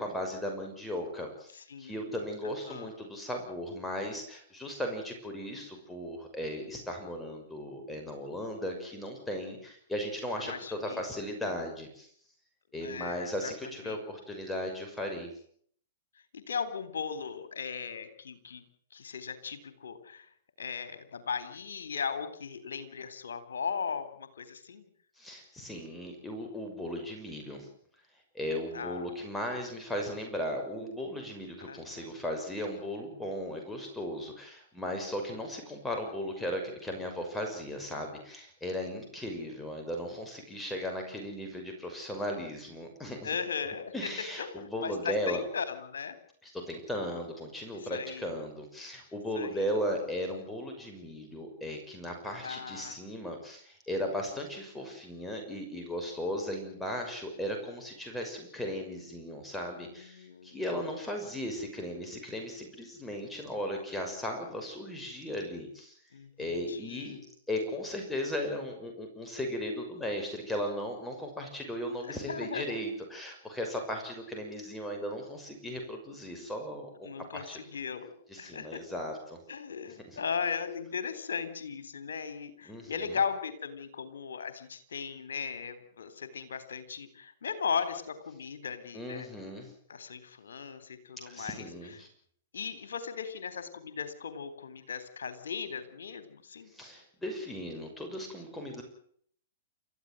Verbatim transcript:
com a base da mandioca, que eu Sim. também gosto Aham. muito do sabor, mas justamente por isso, por, eh, estar morando, eh, na Holanda, que não tem, e a gente não acha com tanta Aqui. facilidade. Eh, mas É, assim que eu tiver a aqui oportunidade eu farei. E tem algum bolo, eh, que que que seja típico, eh, da Bahia ou que lembre a sua avó, alguma coisa assim? Sim, e o o bolo de milho. É o bolo Ah. que mais me faz lembrar. O bolo de milho que eu consigo Imagino. fazer é um bolo bom, é gostoso, mas só que não se compara ao bolo que era que a minha avó fazia, sabe. Era incrível, ainda não consegui chegar naquele nível de profissionalismo. Aham. O bolo Mas tá dela tentando, né? estou tentando, continuo Sei. praticando. O bolo Sei. dela era um bolo de milho, eh, que na parte de Ah. cima era bastante fofinha e e gostosa, e embaixo era como se tivesse um cremezinho, sabe. Que ela não Hum. fazia esse creme, esse creme simplesmente na hora que assava surgia ali. Eh, e, Entendi. eh, com certeza era um um um segredo do mestre que ela não não compartilhou e eu não observei direito, porque essa parte do cremezinho eu ainda não consegui reproduzir, só o Não a parte conseguiu. de cima, exato. Ai, olha, interessante isso, né. E e é Uhum. legal ver também como a gente tem, né, você tem bastante memórias com a comida ali, né, Uhum. da sua infância e tudo mais. Sim. E e você define essas comidas como comidas caseiras mesmo, assim? Defino, todas como comida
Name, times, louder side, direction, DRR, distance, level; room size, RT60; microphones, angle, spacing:
voice 1, 0.0-1.5 1.8-12.1 12.7-15.3 25.2-27.7 28.3-43.4 43.9-45.4 46.4-65.9 66.4-67.2 67.5-77.6 78.3-79.4 80.1-80.2 82.7-83.2 88.9-89.7 91.3-92.1 96.7-98.8, equal, 5° left, 3 dB, 6.1 m, -37 dB
voice 2, 1.5-2.2 2.4-2.9 10.4-11.0 12.8-13.5 13.8-14.0 16.3-18.6 18.9-20.3 20.6-24.9 28.7-29.1 31.6-32.2 43.2-44.1 44.4-46.2 47.7-48.4 49.3-49.8 52.4-53.0 59.7-60.9 66.1-67.2 72.0-72.8 77.0-78.8 79.5-89.3 89.9-92.0 92.5-96.7 98.6-98.8, left 6 dB, 70° left, 12 dB, 3.6 m, -37 dB
29.0 x 14.5 x 7.8 m, 0.62 s
figure-of-eight pair, 110°, 0 cm